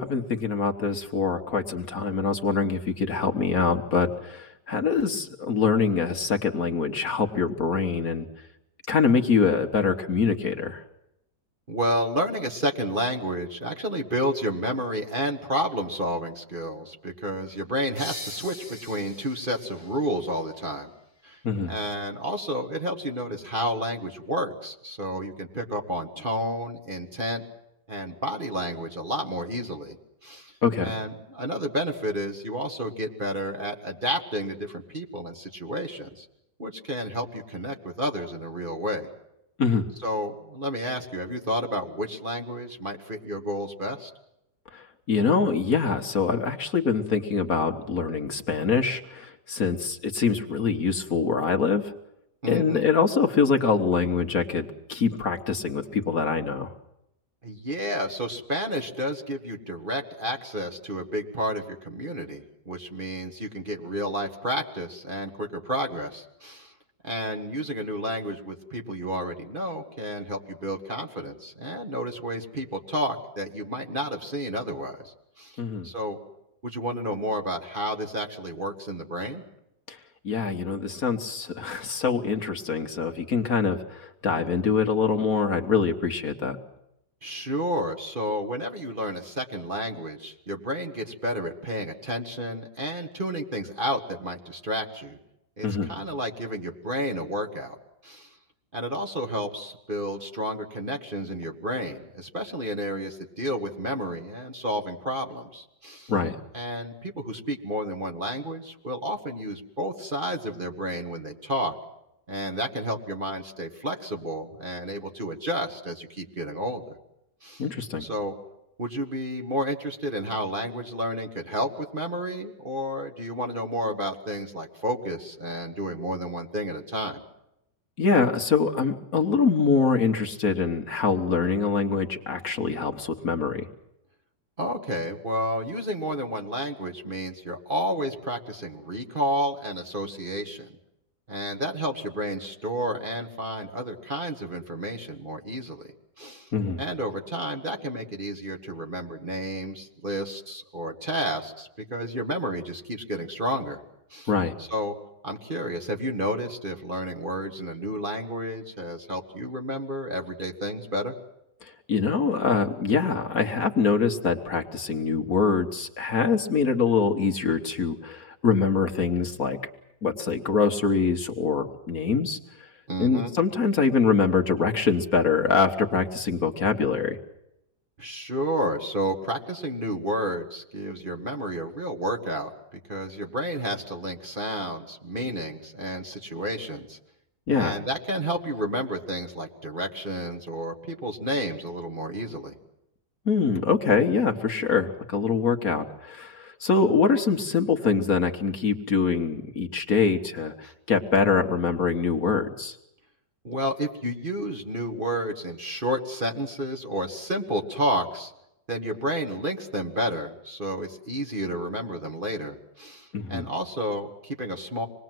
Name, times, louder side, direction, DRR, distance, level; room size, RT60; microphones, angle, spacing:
voice 1, 0.0-8.3 8.9-10.8 21.4-21.7 30.6-30.9 39.6-39.8 44.7-51.9 52.5-56.7 75.6-75.9 79.9-80.0 80.2-86.6 95.6-95.9 106.1-106.4 117.6-118.1 128.0-133.7 146.5-146.8 154.3-154.5 161.6-169.6 170.0-172.7 173.0-177.2 187.5-187.7 193.3-202.8 213.1-213.4, left 5 dB, 55° left, 4 dB, 1.7 m, -24 dB
voice 2, 11.7-20.9 21.2-21.4 21.7-27.4 27.9-30.0 30.2-30.5 30.8-36.3 36.6-39.1 40.0-44.1 52.4-52.9 57.4-66.7 67.0-76.2 76.6-79.4 87.2-95.2 95.6-97.8 98.0-98.3 98.7-106.1 106.5-111.7 112.3-117.0 117.4-117.7 118.0-118.3 118.8-127.2 134.6-140.8 141.3-145.9 146.2-146.5 146.8-153.8 154.1-154.3 154.6-154.9 155.2-161.2 172.9-173.3 178.0-187.0 187.5-192.6 200.6-200.7 203.4-208.3 208.7-214.9, equal, 30° right, 3 dB, 2.0 m, -31 dB
sound 1, 18.0-21.4, left 2 dB, 25° left, 2.5 m, -42 dB
26.5 x 20.5 x 7.7 m, 0.85 s
omnidirectional pair, 1.9 m